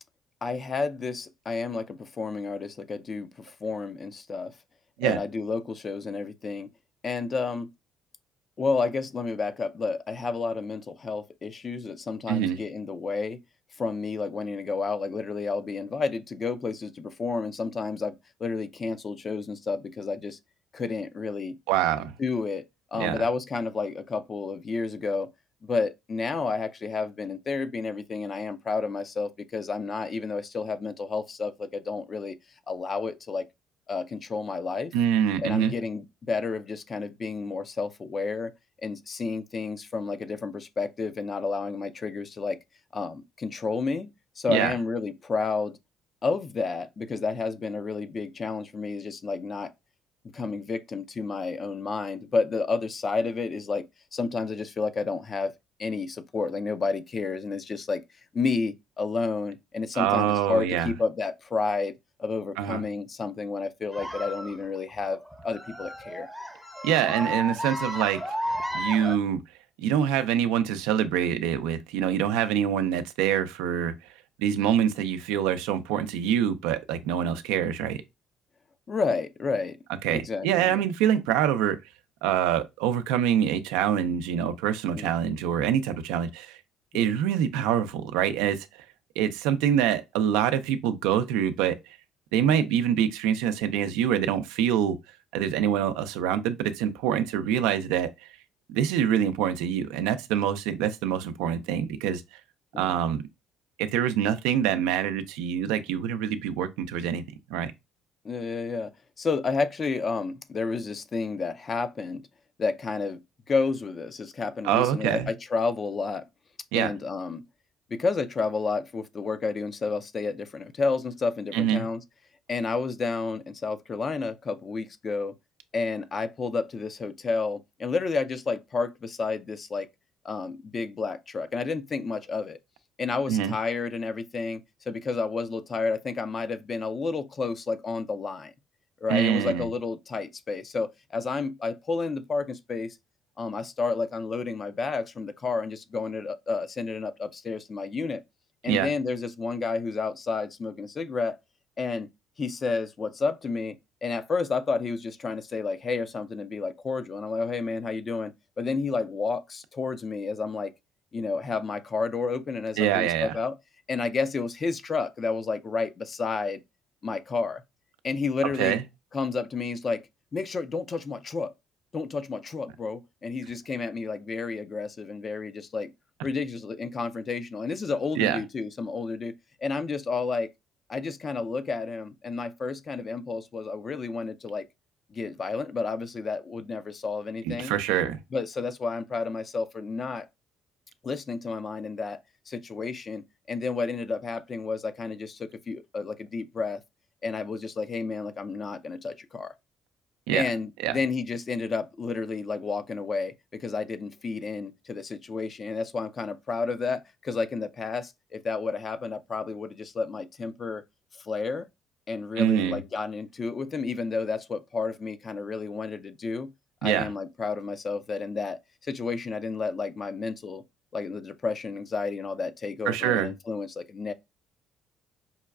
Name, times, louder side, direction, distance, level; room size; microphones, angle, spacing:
voice 1, 0.4-4.5 5.0-6.7 7.0-7.7 8.6-13.4 13.8-20.4 20.7-21.6 22.2-22.6 22.9-25.3 25.6-32.4 32.7-33.5 33.9-34.9 35.4-38.5 38.8-42.6 42.9-44.1 44.4-45.8 46.2-49.7 50.2-55.5 55.8-58.0 58.3-61.9 62.2-65.2 65.4-66.3 78.9-79.8 80.1-80.8 84.9-85.1 86.9-87.1 92.4-92.6 102.7-102.9 108.2-108.9 109.2-112.3 112.6-113.2 113.5-116.2 116.7-117.5 117.9-122.0 122.5-125.3 125.7-129.9 130.2-132.6 133.0-138.5 139.0-143.0 143.4-148.2 148.6-151.4 151.8-152.1 152.4-153.8 154.0-160.7 161.1-163.6 163.9-166.6 167.0-167.6 168.0-168.8 169.1-170.0 170.3-171.5 171.9-175.9 176.2-179.3 179.6-180.5 180.9-184.6 185.1-187.7 188.3-190.3 191.0-192.2 192.5-196.8 197.2-199.5 200.3-210.8 211.2-211.7 212.1-216.5 216.8-218.6 218.9-220.6 220.9-224.1, left 4 dB, 40° left, 0.5 m, -31 dB
voice 2, 12.3-12.6 21.7-22.1 23.0-23.2 34.9-35.7 44.5-44.7 59.9-60.9 62.6-62.8 66.8-68.2 68.7-69.4 69.8-73.9 74.4-78.0 80.0-81.8 82.2-86.6 86.9-88.7 89.2-91.8 92.3-95.0 95.3-98.1 98.7-102.2 102.8-103.2 103.8-107.2 107.5-107.7 114.6-115.3 116.7-116.9 121.5-121.9 133.3-133.5 139.1-139.7 148.7-148.9 162.8-163.3 168.6-168.8 178.2-178.4 187.4-188.2 200.3-200.5 200.8-200.9 212.4-212.8 216.8-217.1 222.9-223.3, right 9 dB, 85° right, 0.4 m, -25 dB
sound 1, 63.9-69.2, equal, ahead, 0.6 m, -33 dB
5.4 x 2.2 x 2.3 m
supercardioid pair, 75°, 0 cm